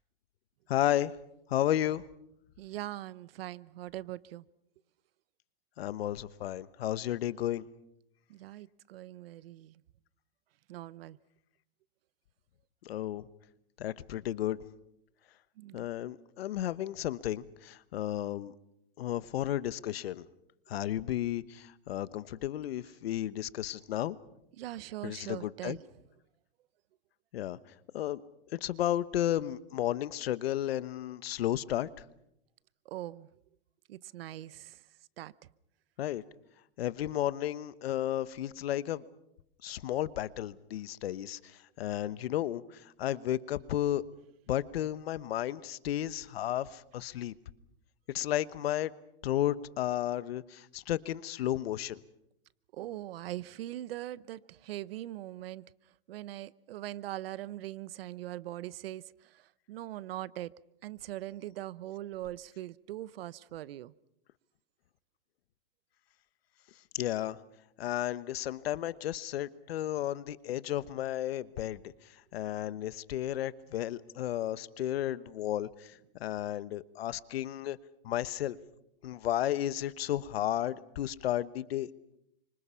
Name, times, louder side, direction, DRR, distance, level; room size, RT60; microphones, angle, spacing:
voice 1, 0.7-1.1 1.5-2.0 5.8-7.6 12.8-13.2 13.8-14.6 15.7-18.5 19.0-20.3 20.7-24.2 25.0-25.8 27.3-27.6 27.9-28.2 28.5-31.9 36.0-36.2 36.8-39.0 39.6-44.0 44.5-47.3 48.1-48.9 49.2-52.0 66.9-67.4 67.8-71.8 72.3-75.9 76.2-77.8 78.0-78.6 79.0-81.9, left 12 dB, 75° left, 16 dB, 1.2 m, -33 dB
voice 2, 2.6-4.4 8.3-9.7 10.7-11.2 15.6-15.9 24.6-25.8 32.9-33.3 33.9-34.8 35.2-35.3 52.7-55.7 56.1-60.5 60.8-63.9, right 14 dB, 70° right, 19 dB, 0.9 m, -41 dB
29.0 x 26.0 x 5.7 m, 0.79 s
supercardioid pair, 145°, 30 cm